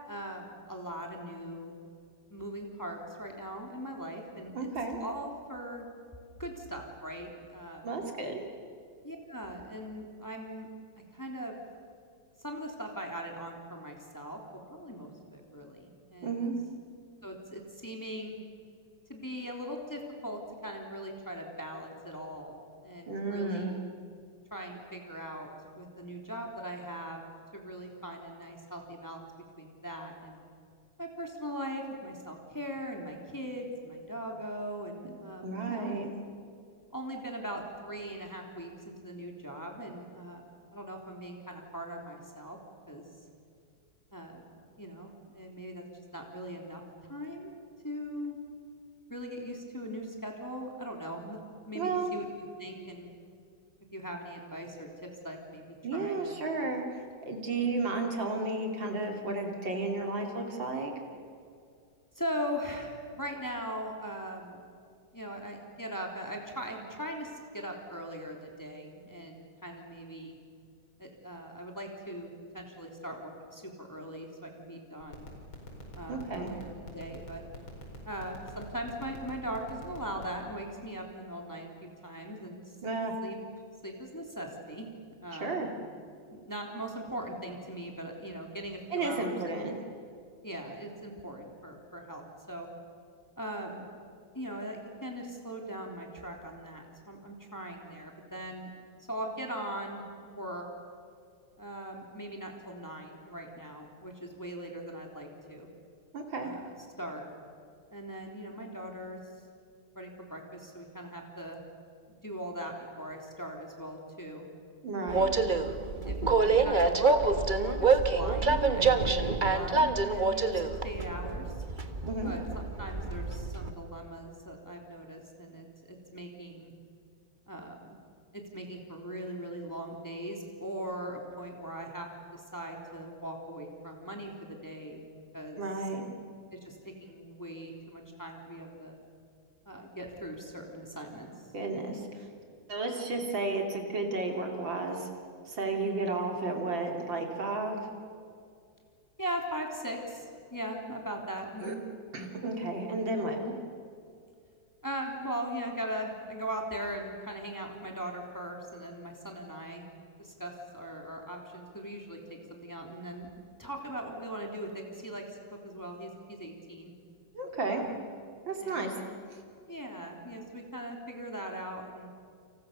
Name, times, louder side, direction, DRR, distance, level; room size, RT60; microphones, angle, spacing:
voice 1, 0.0-1.7 2.3-4.7 5.0-5.9 6.4-8.0 9.0-10.7 11.1-11.5 12.4-14.4 14.7-16.5 17.2-18.4 19.1-22.6 22.8-23.8 24.5-27.2 27.5-29.3 29.6-30.4 31.0-36.0 36.9-42.6 42.9-43.0 44.1-45.8 46.1-46.8 47.1-47.5 47.8-48.4 49.1-51.4 51.7-52.3 52.6-53.1 53.9-54.9 55.2-56.4 57.5-57.6 62.1-64.6 65.1-70.3 71.0-75.3 75.9-77.4 78.0-82.6 83.2-83.4 83.8-84.9 85.2-85.7 86.3-89.4 90.4-92.7 93.4-93.9 94.3-98.7 99.1-100.6 101.6-105.7 106.4-107.2 107.9-109.2 109.9-111.6 112.1-114.4 116.0-116.2 116.4-117.9 118.1-121.5 122.2-126.7 127.5-127.9 128.3-135.0 135.3-135.6 136.5-139.0 139.6-141.3 145.8-146.1 149.2-151.8 154.8-159.8 160.2-162.2 162.5-163.3 163.6-165.2 165.5-166.9 167.7-168.0 168.6-169.1 169.7-172.1, equal, 10° left, 1 dB, 3.4 m, -40 dB
voice 2, 4.5-5.0 7.8-8.4 16.2-16.5 23.1-23.7 35.4-36.1 51.7-52.1 55.8-60.9 76.1-76.5 82.8-83.1 85.3-85.7 88.9-89.7 106.1-106.5 114.8-115.4 122.1-122.3 135.6-136.0 141.5-142.3 142.7-145.1 145.5-147.8 151.6-151.7 152.1-153.5 167.3-167.8 168.5-168.9 169.3-169.4, right 3 dB, 65° right, 3 dB, 3.7 m, -33 dB
sound 1, 75.0-80.4, left 1 dB, 80° left, 5.7 m, -44 dB
Train, 115.1-123.7, right 4 dB, 25° right, 1.3 m, -27 dB
29.5 x 28.0 x 6.9 m, 2.3 s
omnidirectional pair, 2.2 m